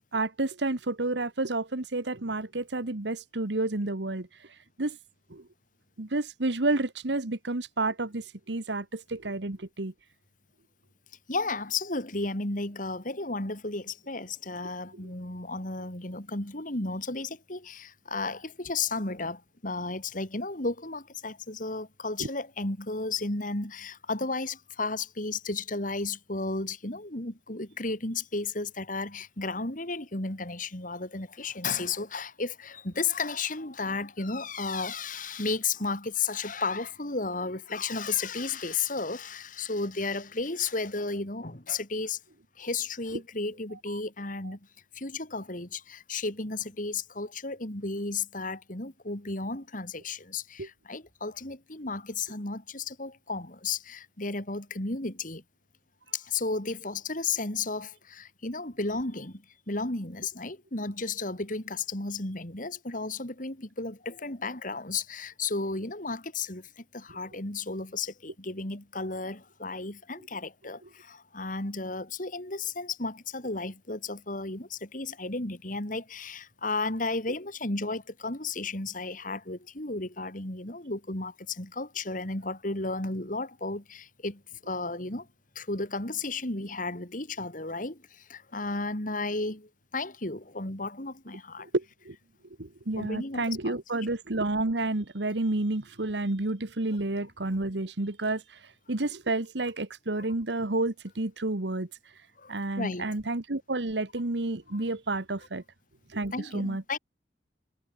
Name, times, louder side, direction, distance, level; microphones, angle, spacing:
voice 1, 0.1-4.5 4.8-5.0 5.3-5.5 6.0-9.9 14.9-15.1 22.2-22.3 43.9-44.0 50.6-50.7 91.6-92.2 92.6-101.9 102.5-105.6 106.1-106.8, right 2 dB, 75° right, 1.5 m, -30 dB
voice 2, 11.3-42.2 42.6-44.6 44.9-55.4 56.1-85.3 85.6-91.7 93.0-93.8 100.2-100.3 102.4-103.1 104.7-104.8 106.3-107.0, left 3 dB, 50° left, 3.6 m, -33 dB
head